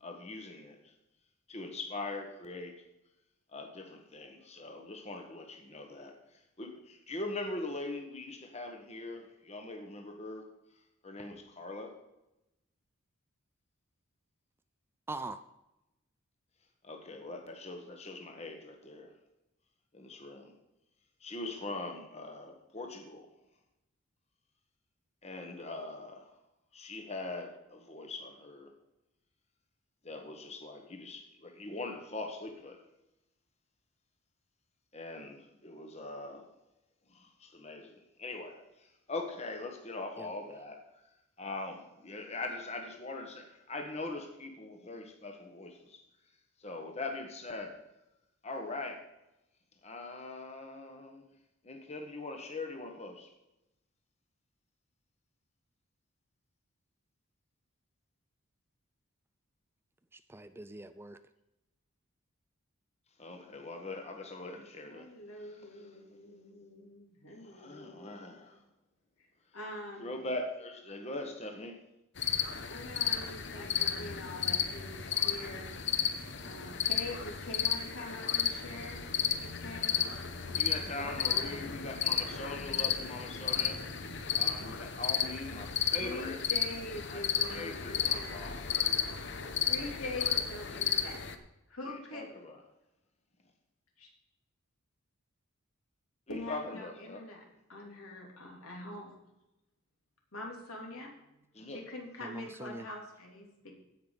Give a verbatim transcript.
of using it to inspire, create uh, different things. So just wanted to let you know that. We, do you remember the lady we used to have in here? Y'all may remember her. Her name was Carla. Uh-uh. Okay, well that shows that shows my age right there in this room. She was from uh, Portugal, and uh, she had a voice on her that was just like you just like you wanted to fall asleep to it, and it was uh, just amazing. Anyway, okay, let's get off yeah. all that. Um, yeah, I just I just wanted to say I noticed people with very special voices. So with that being said, all right. Um, and Kim, do you want to share or do you want to close? She's probably busy at work. Okay, well, I'll go, I guess I'll go ahead and share then. Hello. Hello. Um, Throwback Thursday. Go ahead, Stephanie. I'm going to you know, that you here. Kay, does Kay want to come up and share? Okay. You got Don Marie, you got Mama Sonia, love you, Mama Sonia. Um, you got all me, my favorite. Three days is open today. Who could? We have no internet on her um, at home. Mama Sonia, yeah. She couldn't come in Clubhouse. I need to speak.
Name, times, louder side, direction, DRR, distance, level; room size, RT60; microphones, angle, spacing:
voice 1, 0.0-0.8 1.5-2.8 3.5-10.5 11.0-11.9 16.8-19.1 19.9-20.5 21.2-23.3 25.2-26.3 26.7-28.7 30.0-32.8 34.9-36.5 37.1-40.8 41.4-46.0 46.6-47.8 48.4-49.0 49.8-51.2 51.6-53.3 63.2-65.1 65.3-65.9 67.4-68.6 70.0-71.8 80.5-83.8 84.3-86.4 87.1-87.2 87.5-88.6 91.8-92.6 96.3-97.2 101.5-101.8, left 2 dB, 30° left, 3 dB, 1.3 m, -42 dB
voice 2, 15.1-15.4 40.2-40.3 60.1-61.2 102.2-102.9, right 2 dB, 10° right, 10 dB, 0.3 m, -43 dB
voice 3, 64.8-68.6 69.5-70.2 72.7-75.0 75.2-75.8 76.4-80.2 80.9-81.7 86.0-88.6 89.6-91.3 91.7-92.3 94.0-94.1 96.3-97.4 97.7-99.1 100.3-101.1 101.7-103.7, left 2 dB, 80° left, 0 dB, 3.2 m, -44 dB
sound 1, 72.2-91.4, left 8 dB, 55° left, 0.9 m, -33 dB
16.0 x 5.8 x 5.0 m, 0.92 s
head